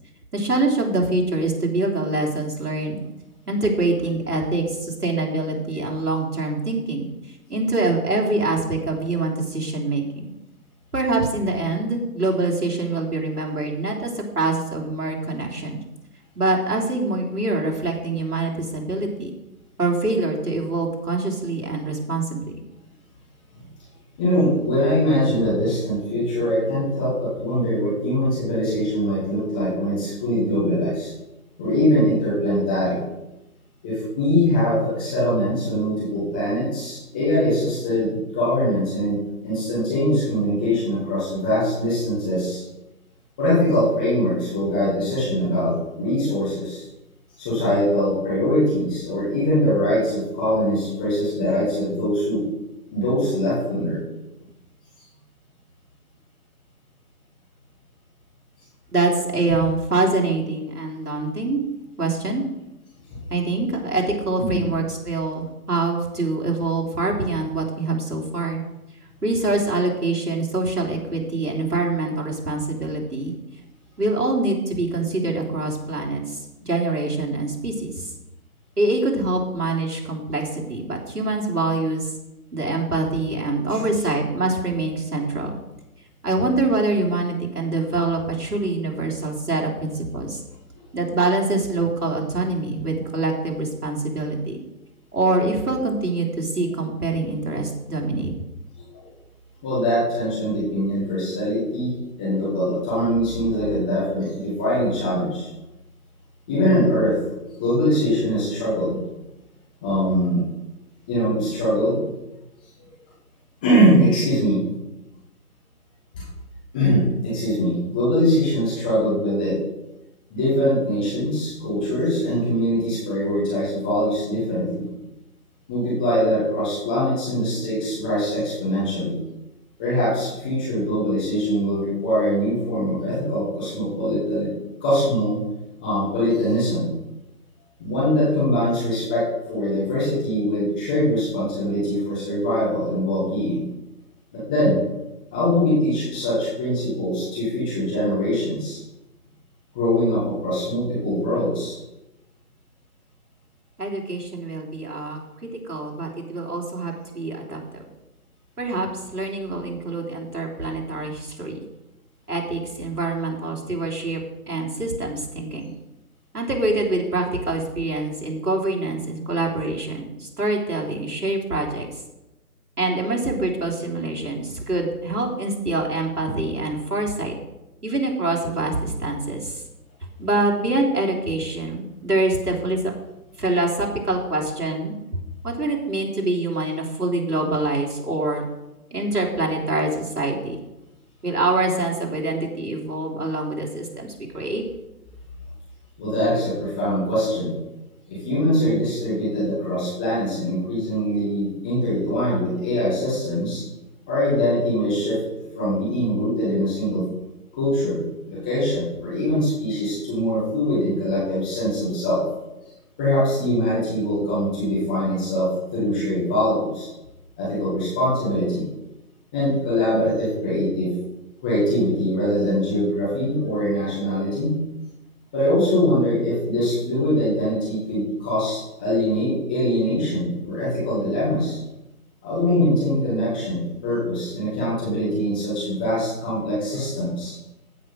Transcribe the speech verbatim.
The challenge of the future is to build on lessons learned, integrating ethics, sustainability, and long term thinking into ev- every aspect of human decision making. Perhaps in the end, globalization will be remembered not as a process of mere connection, but as a mi- mirror reflecting humanity's ability or failure to evolve consciously and responsibly. You know, when I imagine the distant future, I can't help but wonder what human civilization might look like when it's fully globalized, or even interplanetary. If we have settlements on multiple planets, A I assisted governance, and in- instantaneous communication across vast distances, what ethical frameworks will guide decisions about resources, societal priorities, or even the rights of colonists versus the rights of those who those left under? That's a um, fascinating and daunting question. I think ethical frameworks will have to evolve far beyond what we have so far. Resource allocation, social equity, and environmental responsibility will all need to be considered across planets, generation, and species. A I could help manage complexity, but humans' values, the empathy, and oversight must remain central. I wonder whether humanity can develop a truly universal set of principles that balances local autonomy with collective responsibility, or if we'll continue to see competing interests dominate. Well, that tension between universality and local autonomy seems like a defi- defining challenge. Even on Earth, globalization has struggled. Um, you know, we struggled. excuse me. excuse me. Globalization has struggled with it. Different nations, cultures, and communities prioritize values differently. Multiply that across planets, and the stakes rise exponentially. Perhaps future globalization will require a new form of ethical cosmopolitan, cosmopolitanism, one that combines respect for diversity with shared responsibility for survival and well-being. But then, how would we teach such principles to future generations growing up across multiple worlds? Education will be uh, critical, but it will also have to be adaptive. Perhaps learning will include interplanetary history, ethics, environmental stewardship, and systems thinking, integrated with practical experience in governance and collaboration, storytelling, shared projects, and immersive virtual simulations could help instill empathy and foresight even across vast distances. But beyond education, there is the philosoph- philosophical question: what will it mean to be human in a fully globalized or interplanetary society? Will our sense of identity evolve along with the systems we create? Well, that is a profound question. If humans are distributed across planets and increasingly intertwined with A I systems, our identity may shift from being rooted in a single culture, location, or even species to more fluid and collective sense of self. Perhaps humanity will come to define itself through shared values, ethical responsibility, and collaborative creative creativity rather than geography or nationality. But I also wonder if this fluid identity could cause alienate, alienation or ethical dilemmas. How do we maintain connection, purpose, and accountability in such vast, complex systems?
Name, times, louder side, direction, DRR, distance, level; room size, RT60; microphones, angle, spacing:
voice 1, 0.3-3.0 3.5-10.3 10.9-15.8 16.4-19.3 19.8-22.6 58.9-61.6 62.0-62.4 63.3-68.6 69.2-73.3 74.0-78.1 78.8-82.1 82.5-85.6 86.2-90.4 90.9-94.6 95.1-98.3 153.8-157.8 158.6-161.6 162.3-164.2 164.5-165.7 166.3-172.0 172.8-177.3 177.8-179.6 180.2-182.8 183.4-188.4 188.9-190.6 191.2-194.6, right 2 dB, 75° right, -2 dB, 3.5 m, -25 dB
voice 2, 24.2-31.1 31.6-33.0 33.8-39.2 39.4-42.6 43.4-46.8 47.4-52.4 52.9-54.0 64.4-64.7 83.7-83.8 98.8-98.9 99.6-101.9 102.2-105.5 106.5-107.2 107.6-109.0 109.8-110.4 111.1-112.0 113.6-114.6 116.1-116.2 116.7-119.6 120.3-124.9 125.7-129.1 129.8-134.5 134.8-135.4 135.8-136.8 137.8-143.6 144.3-144.7 145.3-148.8 149.7-151.8 196.0-197.5 198.1-203.6 204.1-205.2 205.5-207.0 207.5-208.0 208.2-212.2 213.0-216.9 217.4-218.7 219.3-220.9 221.4-224.5 225.3-231.6 232.2-237.3, equal, 5° left, -8 dB, 1.2 m, -22 dB
15.0 x 6.3 x 5.1 m, 0.98 s
figure-of-eight pair, 155°, 46 cm